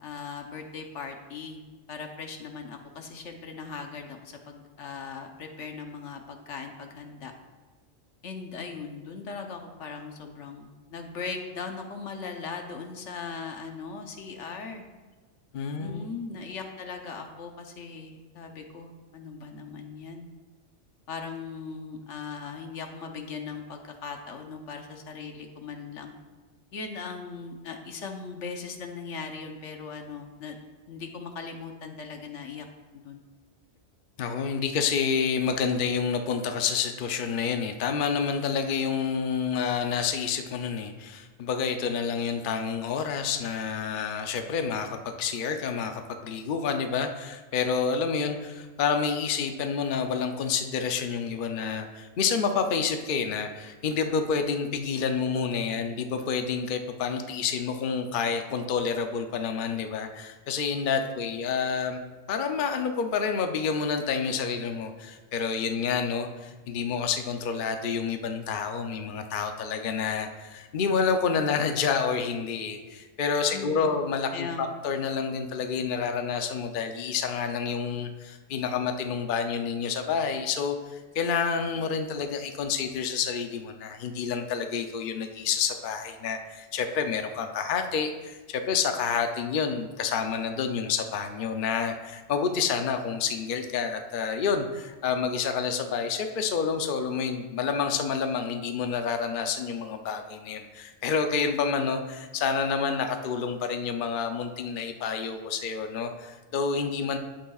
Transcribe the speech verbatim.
ah, birthday party para fresh naman ako kasi siyempre nahagard ako sa pag, ah, prepare ng mga pagkain, paghanda. And ayun, dun talaga ako parang sobrang nag-breakdown ako malala doon sa ano, C R. Hmm. Mm, naiyak talaga ako kasi sabi ko, ano ba naman 'yan? Parang, ah, hindi ako mabigyan ng pagkakataon 'no, para sa sarili ko man lang. 'Yun ang, ah, isang beses lang nangyari 'yun pero ano, na hindi ko makalimutan talaga na iyak ako dun. Naku, hindi kasi maganda yung napunta ka sa sitwasyon na yan, eh. Tama naman talaga yung, ah, nasa isip mo nun, eh. Kumbaga ito na lang yung tanging oras na siyempre makakapag-C R ka, makakapagligo ka, 'di ba? Pero alam mo yun, parang may isipan mo na walang konsiderasyon yung iba na minsan mapapaisip ka, eh, na hindi ba puwedeng pigilan mo muna 'yan? 'Di ba puwedeng kahit papaano tiisin mo kung kaya kung tolerable pa naman, 'di ba? Kasi in that way, um, para maano mo pa rin, mabigyan mo ng time yung sarili mo. Pero yun nga 'no, hindi mo kasi kontrolado yung ibang tao. May mga tao talaga na hindi mo alam kung nananadya or hindi, eh. Pero siguro Mm, malaking kaya factor na lang din talaga yung nararanasan mo dahil iisa nga lang yung pinakamatinong banyo ninyo sa bahay. So, kailangan mo rin talaga i-consider sa sarili mo na hindi lang talaga ikaw yung nag-iisa sa bahay na syempre meron kang kahati. Syempre sa kahating yun, kasama na doon yung sa banyo na mabuti sana kung single ka at ah, yun, ah, mag-isa ka lang sa bahay. Syempre solong-solo mo yun. Malamang sa malamang hindi mo nararanasan yung mga bagay na yun. Pero gayon pa man, no, sana naman nakatulong pa rin yung mga munting naipayo ko sa'yo, no? Though hindi man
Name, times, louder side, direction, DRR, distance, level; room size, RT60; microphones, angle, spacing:
voice 1, 0.0-1.6 1.9-7.3 8.2-14.9 15.8-20.3 21.1-26.1 26.7-30.6 30.9-32.7 32.9-33.2 73.5-74.0 74.3-74.7, left 5 dB, 85° left, 4 dB, 1.2 m, -39 dB
voice 2, 15.5-16.0 34.2-107.2, left 6 dB, 50° left, 6 dB, 0.7 m, -29 dB
11.5 x 8.3 x 2.4 m, 1.3 s
omnidirectional pair, 1.2 m